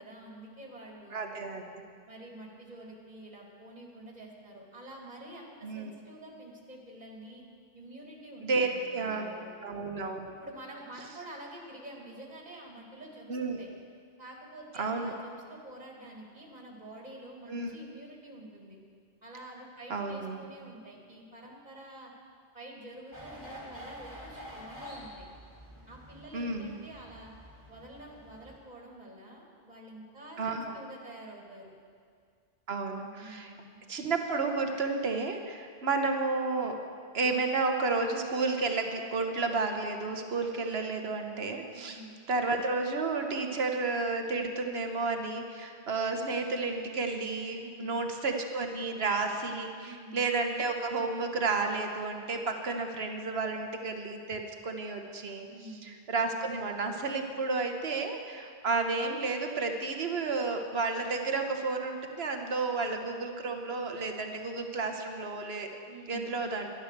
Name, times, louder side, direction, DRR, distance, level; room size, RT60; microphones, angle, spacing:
voice 1, 0.0-1.4 2.1-7.4 7.7-9.6 10.4-13.7 14.2-18.8 19.2-22.1 22.5-25.3 25.9-27.3 27.7-31.7 33.2-33.8 41.7-42.2 47.6-48.0 49.8-50.2 55.5-55.9 65.9-66.4, right 1 dB, 40° right, -1 dB, 2.4 m, -48 dB
voice 2, 1.1-1.8 5.6-5.9 8.4-10.3 13.3-13.6 14.8-15.1 17.5-17.7 19.9-20.4 26.3-26.7 30.4-30.8 32.7-33.5 33.9-36.8 37.1-42.0 42.3-55.5 55.8-65.7 66.1-66.7, right 3 dB, 80° right, 4 dB, 1.3 m, -32 dB
sound 1, 23.1-28.6, equal, 20° right, 2.7 m, -48 dB
12.0 x 12.0 x 6.6 m, 2.2 s
omnidirectional pair, 1.0 m